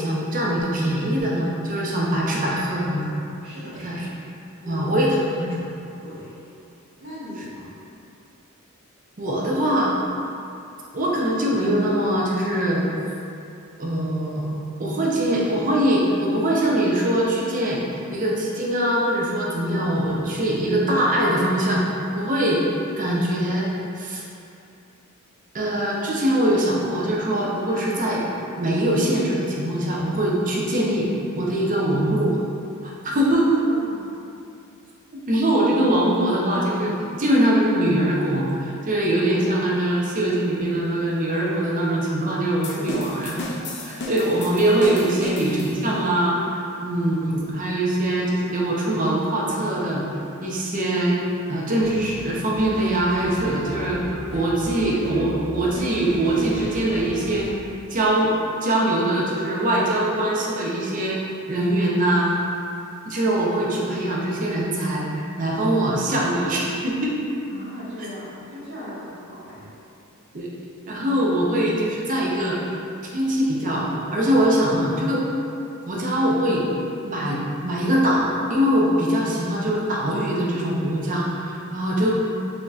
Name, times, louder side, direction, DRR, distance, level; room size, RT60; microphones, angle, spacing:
voice 1, 0.0-3.1 3.8-4.1 4.7-5.7 9.2-10.0 10.9-12.8 13.8-14.5 14.8-22.6 23.0-23.7 23.9-24.2 25.5-28.2 28.6-31.1 31.4-32.4 32.8-33.6 35.3-43.4 43.9-50.0 50.4-51.2 51.5-54.0 54.3-57.5 57.9-58.3 58.6-61.2 61.5-62.3 63.0-65.0 65.4-67.2 70.3-70.5 70.9-72.6 73.0-73.9 74.1-75.3 75.9-76.7 77.0-82.1, right 1 dB, 40° right, -4 dB, 0.6 m, -22 dB
voice 2, 3.4-4.0 4.6-4.8 6.0-6.4 7.0-7.7 33.6-34.1 42.9-43.1 67.5-69.7, equal, 75° right, -11 dB, 1.4 m, -38 dB
sound 1, 42.6-46.1, left 1 dB, 50° left, 0.5 m, -34 dB
sound 2, 51.8-52.2 52.6-57.5, equal, 25° left, 0.8 m, -35 dB
5.0 x 2.7 x 2.4 m, 2.6 s
head